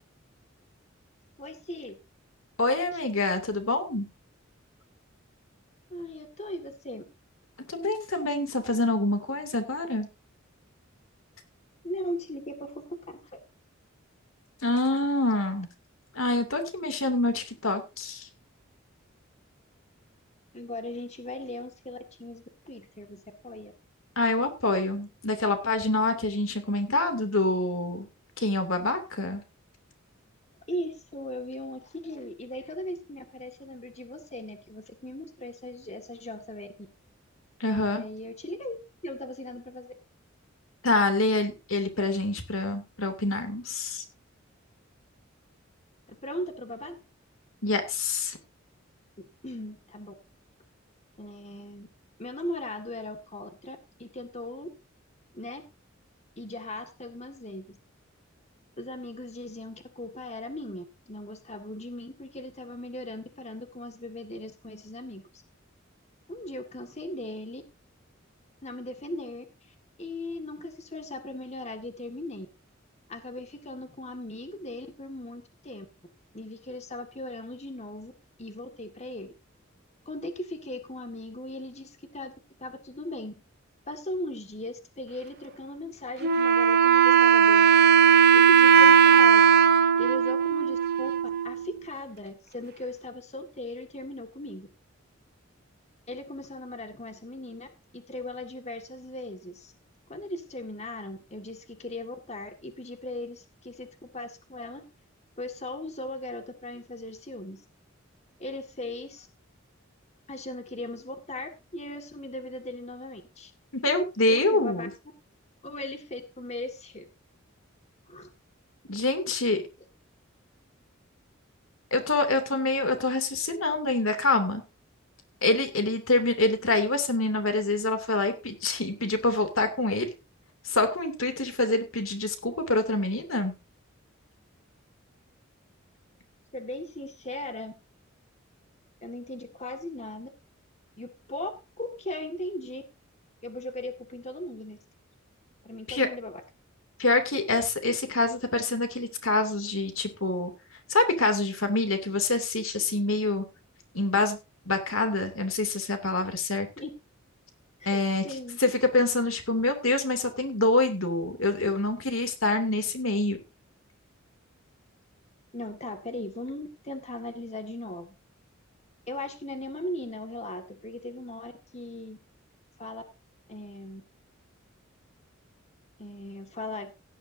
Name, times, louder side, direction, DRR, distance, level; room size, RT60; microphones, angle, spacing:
voice 1, 1.4-2.0 2.9-3.0 5.9-7.0 11.8-13.2 20.5-23.7 30.7-36.7 37.7-38.8 39.0-39.9 46.2-46.9 49.4-50.1 51.2-51.9 52.2-54.7 55.3-55.6 56.4-57.8 58.8-65.4 66.3-67.6 68.6-69.5 70.0-72.5 73.1-75.9 76.3-78.1 78.4-79.3 80.1-82.3 82.6-83.3 83.9-87.7 88.3-89.4 90.0-91.1 91.4-94.7 96.1-97.7 97.9-99.7 100.1-103.9 104.1-104.8 105.4-107.6 108.4-109.3 110.3-113.5 114.3-114.9 115.6-117.0 118.1-118.3 136.5-137.7 139.0-140.3 141.0-141.5 141.8-142.8 143.4-144.8 145.6-146.4 156.8-156.9 157.8-158.6 165.5-168.2 169.1-172.2 172.8-173.0 173.5-174.0 176.0-176.9, left 1 dB, 35° left, 6 dB, 1.8 m, -38 dB
voice 2, 2.6-4.1 7.7-10.1 14.6-15.7 16.1-18.3 24.2-28.1 28.4-29.4 37.6-38.0 40.8-44.0 47.6-48.4 113.7-114.9 118.9-119.6 121.9-124.6 125.4-130.1 130.6-133.5 145.9-146.1 147.0-150.5 150.9-153.4 153.9-154.4 154.7-156.7 157.9-158.2 158.6-163.4, left 2 dB, 90° left, 7 dB, 2.6 m, -26 dB
Wind instrument woodwind instrument, 86.2-91.7, right 7 dB, 50° right, 0.6 m, -18 dB
16.5 x 11.0 x 2.7 m, 0.28 s
head